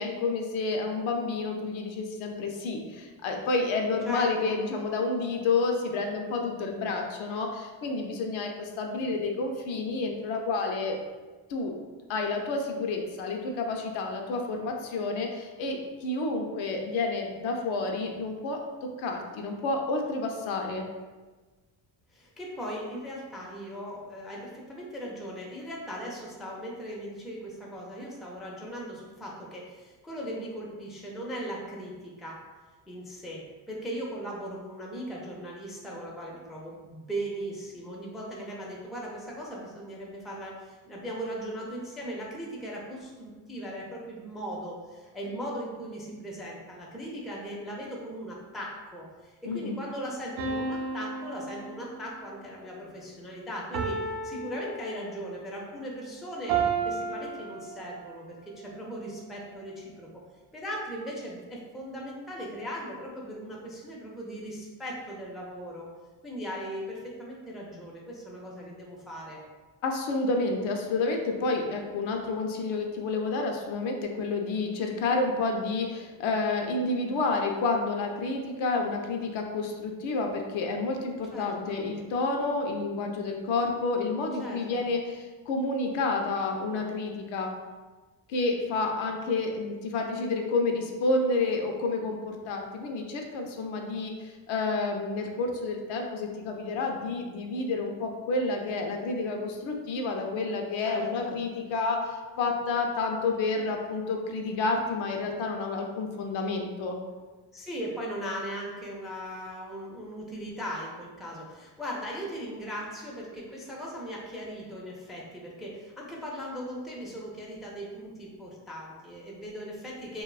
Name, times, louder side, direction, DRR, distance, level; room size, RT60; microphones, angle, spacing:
voice 1, 0.0-11.0 11.5-11.7 12.1-20.9 49.5-49.8 69.8-87.5 88.3-107.0, left 3 dB, 70° left, 2 dB, 0.6 m, -30 dB
voice 2, 4.1-4.6 22.1-32.4 32.9-54.0 54.2-56.5 56.8-60.1 60.5-65.9 66.2-69.4 81.3-81.8 84.4-84.9 100.8-101.4 107.5-120.2, equal, ahead, -3 dB, 0.4 m, -38 dB
sound 1, 50.4-52.2 53.7-55.4 56.5-58.2, right 5 dB, 55° right, 0.5 m, -32 dB
2.5 x 2.2 x 2.3 m, 1.3 s
supercardioid pair, 75°, 48 cm